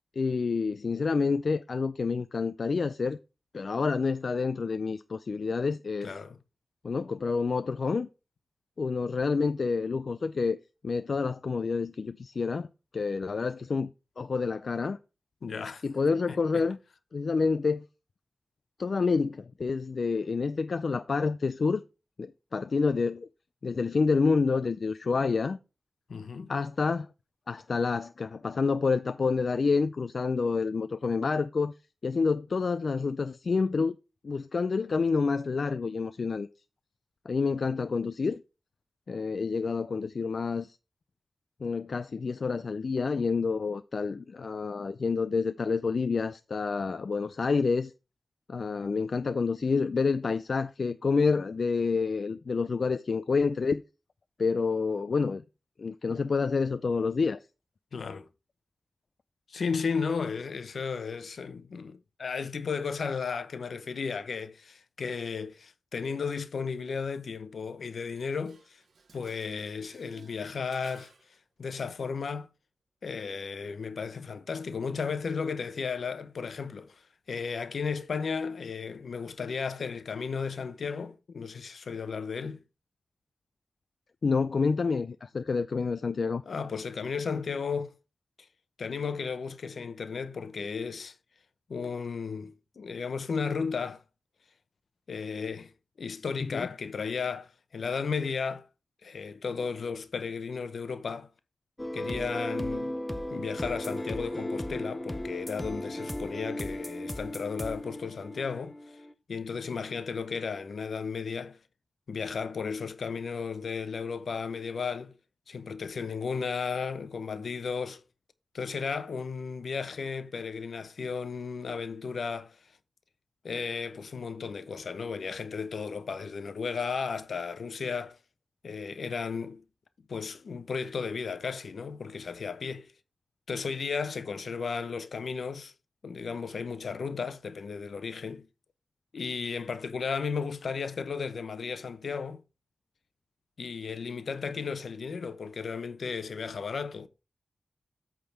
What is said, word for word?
Y sinceramente, algo que me encantaría hacer, pero ahora no está dentro de mis posibilidades, es, Claro. bueno, comprar un motorhome, uno realmente lujoso que me dé todas las comodidades que yo quisiera, que la verdad es que es un ojo de la cara, Ya. y poder recorrer precisamente toda América, desde, en este caso, la parte sur, de- partiendo de, desde el fin del mundo, desde Ushuaia, Ujú. hasta, hasta Alaska, pasando por el tapón de Darién, cruzando el motorhome en barco y haciendo todas las rutas, siempre u- buscando el camino más largo y emocionante. A mí me encanta conducir, eh, he llegado a conducir más, mm, casi diez horas al día, yendo, tal, ah, yendo desde tal vez Bolivia hasta Buenos Aires. Ah, me encanta conducir, ver el paisaje, comer de, de los lugares que encuentre, pero bueno, que no se puede hacer eso todos los días. Claro. Sí, sí, no, e- eso es eh, el tipo de cosas a la que me refería, que, que teniendo disponibilidad de tiempo y de dinero, pues el viajar de esa forma eh, me parece fantástico. Muchas veces lo que te decía, la- por ejemplo, eh, aquí en España eh, me gustaría hacer el Camino de Santiago, no sé si has oído hablar de él. No, coméntame acerca del Camino de Santiago. Ah, pues el Camino de Santiago. Te animo a que lo busques en internet porque es un, digamos, una ruta eh, Ujú. histórica que traía en la Edad Media eh, todos los peregrinos de Europa querían viajar a Santiago de Compostela porque era donde se suponía que está enterrado el apóstol Santiago. Y entonces imagínate lo que era en una Edad Media viajar por esos caminos de la Europa medieval sin protección ninguna, con bandidos. Entonces era un viaje, peregrinación, aventura, eh, pues un montón de cosas, ¿no? Venía gente de toda Europa, desde Noruega hasta Rusia. Eh, eran pues un proyecto de vida casi, ¿no? Porque se hacía a pie. Entonces hoy día se conservan los caminos, digamos, hay muchas rutas, depende del origen. Y en particular a mí me gustaría hacerlo desde Madrid a Santiago. Y el limitante aquí no es el dinero, porque realmente se viaja barato.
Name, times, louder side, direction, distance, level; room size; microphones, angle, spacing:
voice 1, 0.2-3.2 3.5-6.1 6.8-8.1 8.8-10.6 10.8-12.7 12.9-13.9 14.2-15.0 15.8-16.8 17.1-17.9 18.8-21.8 22.2-23.3 23.6-25.6 26.5-27.1 27.5-31.7 32.0-34.0 34.2-36.5 37.3-38.4 39.1-40.8 41.6-47.9 48.5-53.8 54.4-55.4 55.8-57.4 84.2-86.4 96.5-96.7, left 4 dB, 65° left, 0.4 m, -28 dB
voice 2, 6.0-6.4 15.4-15.8 16.3-16.6 26.1-26.5 57.9-58.2 59.5-68.8 69.1-71.1 71.6-72.5 73.0-77.0 77.3-82.6 86.5-87.9 88.8-91.1 91.7-94.0 95.1-95.7 96.0-98.7 99.0-101.3 101.9-103.0 103.3-108.7 109.3-111.6 112.1-115.1 115.5-118.0 118.5-122.6 123.4-128.2 128.6-129.6 130.1-132.9 133.5-135.7 136.0-138.5 139.1-142.4 143.6-147.1, left 5 dB, 80° left, 0.8 m, -34 dB
Dishes pots and pans, 68.0-71.4, right 5 dB, 85° right, 1.0 m, -57 dB
sound 1, 101.8-109.1, left 1 dB, 15° left, 0.6 m, -36 dB
8.5 x 3.7 x 5.8 m
wide cardioid pair, 70°, 0 cm